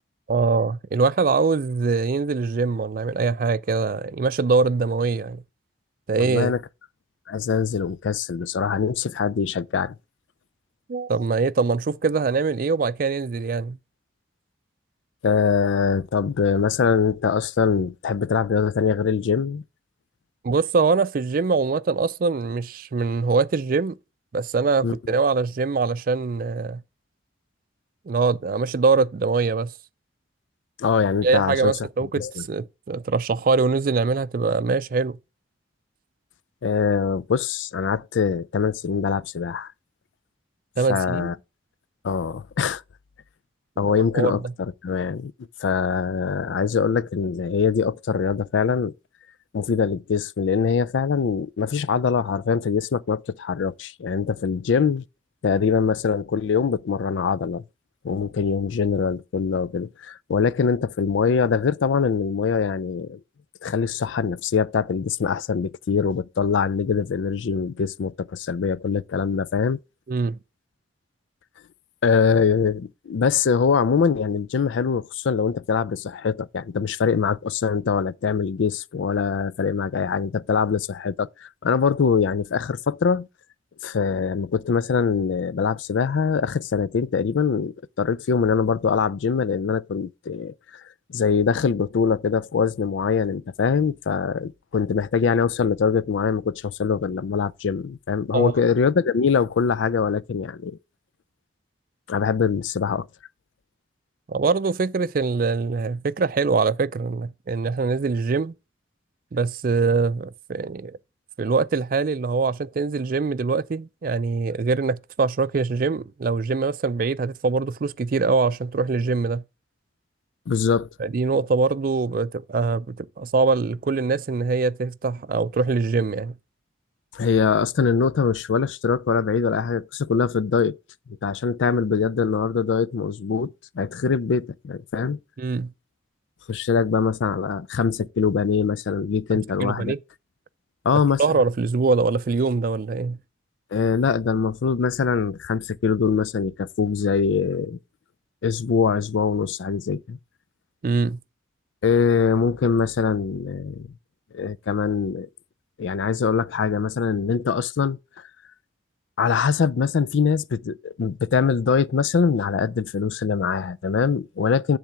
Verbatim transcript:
اه الواحد عاوز ينزل الجيم ولا يعمل اي حاجه كده يمشي الدوره الدمويه يعني. ده والله انا ايه؟ كنت عايز انزل ومكسل بصراحة، نفسي في حد يشجعني. طب ما ايه، طب ما نشوف كده هنعمل ايه وبعد كده ننزل يعني. آه طب مثلا انت اصلا تحب تلعب رياضة تانية غير الجيم؟ بص، هو انا في الجيم عموما اصلا مش من هواة الجيم. بس انا مم. كنت ناوي على الجيم علشان آه، اللي هو امشي الدوره الدمويه بس. اه يعني انت اي حاجه عشان مثلا صحة انت ممكن جسمك. تس- ترشحها لي وننزل نعملها تبقى ماشي حلو. آه بص انا قعدت ثماني سنين بلعب سباحة. ف 8 سنين؟ اه هو يمكن الحوار ده. اكتر كمان. فعايز اقول لك ان هي دي اكتر رياضة فعلا مفيدة للجسم، لان هي فعلا مفيش عضلة حرفيا في جسمك ما بتتحركش. يعني انت في الجيم تقريبا مثلا كل يوم بتمرن عضلة، وممكن يوم جنرال كله وكده. ولكن انت في المية ده غير طبعا ان المية يعني بتخلي الصحة النفسية بتاعت الجسم احسن بكتير، وبتطلع النيجاتيف انرجي من الجسم والطاقة السلبية، كل الكلام ده فاهم. امم. أه بس هو عموما يعني الجيم حلو، خصوصا لو انت بتلعب لصحتك. يعني انت مش فارق معاك اصلا انت ولا بتعمل جسم ولا فارق معاك اي حاجه، انت بتلعب لصحتك. انا برضو يعني في اخر فتره، في لما كنت مثلا بلعب سباحه اخر سنتين تقريبا، اضطريت فيهم ان انا برضو العب جيم، لان انا كنت زي داخل بطوله كده في وزن معين انت فاهم. فكنت محتاج يعني اوصل لتارجت معين، ما كنتش اوصل له غير لما العب جيم فاهم. هو ك- اه رياضه جميله وكل حاجه، ولكن يعني انا بحب السباحه اكتر. برضه فكرة ال- الفكرة حلوة على فكرة إن إن إحنا ننزل الجيم. بس آه، في يعني في الوقت الحالي اللي هو عشان تنزل جيم دلوقتي يعني غير إنك تدفع اشتراك الجيم، لو الجيم مثلا بعيد هتدفع برضه فلوس كتير أوي عشان تروح للجيم ده. بالظبط. فدي نقطة برضه بتبقى بتبقى صعبة لكل الناس إن هي تفتح أو تروح للجيم يعني. هي اصلا النقطه مش ولا اشتراك ولا بعيد ولا اي حاجه، القصه كلها في الدايت. انت عشان تعمل بجد النهارده دايت مظبوط هيتخرب بيتك يعني فاهم. امم. خش لك بقى مثلا على خمسة كيلو بانيه مثلا ليك انت 5 كيلو بانيه؟ لوحدك. ده اه في الشهر مثلا. ولا في الأسبوع ده ولا في اليوم ده ولا إيه؟ آه لا ده المفروض مثلا خمسة كيلو دول مثلا يكفوك زي اسبوع اسبوع ونص حاجه زي كده. امم. آه ممكن مثلا آه آه كمان. يعني عايز اقول لك حاجه مثلا، ان انت اصلا على حسب مثلا في ناس بت... بتعمل دايت مثلا على قد الفلوس اللي معاها تمام، ولكن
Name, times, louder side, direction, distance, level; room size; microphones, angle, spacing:
voice 1, 0.3-5.4 6.1-6.5 10.9-13.8 20.4-24.0 24.3-26.8 28.1-29.7 31.2-35.2 40.8-41.3 44.1-44.5 70.1-70.4 98.3-98.5 104.3-108.5 109.3-111.0 111.4-119.4 121.0-126.3 135.4-135.7 139.6-140.0 141.2-143.2 150.8-151.2, right 4 dB, 50° right, 0.4 m, -23 dB
voice 2, 6.2-6.6 7.3-10.0 15.2-19.6 24.8-25.0 30.8-31.7 32.2-32.4 36.6-39.7 40.9-41.3 42.0-42.8 43.8-45.3 45.6-48.9 49.5-55.0 55.4-57.6 58.0-63.2 63.6-69.8 72.0-83.3 83.8-90.5 91.1-100.8 102.1-103.1 120.5-120.9 127.1-130.8 131.2-135.2 136.5-139.9 140.8-141.2 143.7-147.8 148.4-150.2 151.8-153.9 154.3-155.3 155.8-158.0 159.2-164.8, left 6 dB, 85° left, 0.4 m, -23 dB
10.5 x 3.5 x 5.7 m
head